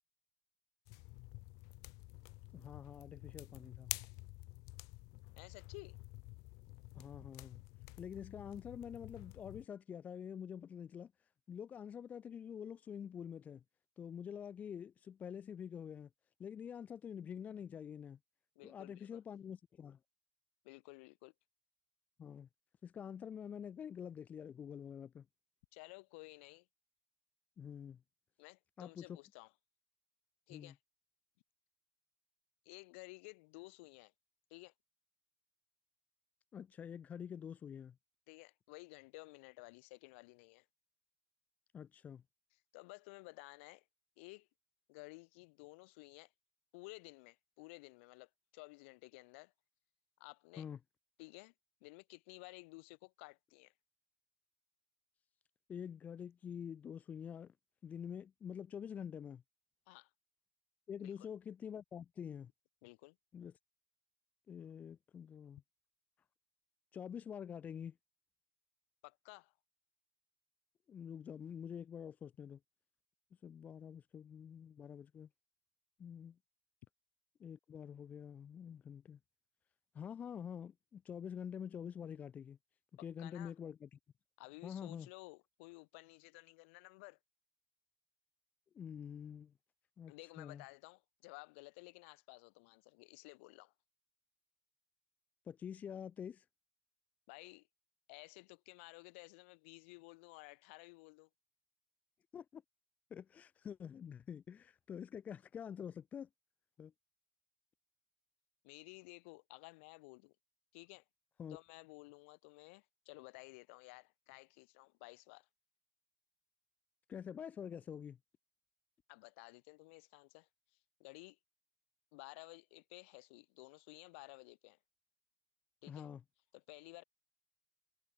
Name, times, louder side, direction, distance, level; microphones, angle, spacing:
sound 1, 0.9-9.7, left 29 dB, 55° left, 1.6 m, -50 dB
voice 1, 2.5-3.9 6.9-7.6 8.0-11.1 11.5-13.6 14.0-16.1 16.4-18.2 18.6-20.0 22.2-22.5 22.8-25.3 27.6-28.0 28.8-29.2 30.5-30.7 36.5-38.0 41.7-42.2 50.6-50.8 55.7-57.5 57.8-59.4 60.9-62.5 63.3-63.5 64.5-65.6 66.9-68.0 70.9-72.6 73.4-75.3 76.0-76.4 77.4-79.2 79.9-82.6 83.0-84.0 84.6-85.1 88.7-89.5 90.0-90.6 95.5-96.4 102.3-102.6 103.1-106.3 106.8-106.9 111.4-111.6 117.1-118.2 125.9-126.2, left 8 dB, 25° left, 1.8 m, -47 dB
voice 2, 5.4-6.0 18.6-19.2 20.6-21.3 25.7-26.7 28.4-29.5 30.5-30.8 32.6-34.1 34.5-34.7 38.3-40.7 42.7-43.8 44.2-44.5 44.9-46.3 46.7-49.5 50.2-50.7 51.2-51.5 51.8-53.7 59.9-60.1 61.0-61.1 62.8-63.2 69.0-69.5 83.2-83.5 84.4-87.2 90.1-93.7 97.3-97.7 98.1-101.3 108.6-110.3 110.7-111.0 111.5-115.5 119.1-120.5 121.0-121.4 122.1-124.8 125.8-126.1 126.5-127.0, left 27 dB, 75° left, 6.1 m, -55 dB
cardioid pair, 170°, 7 cm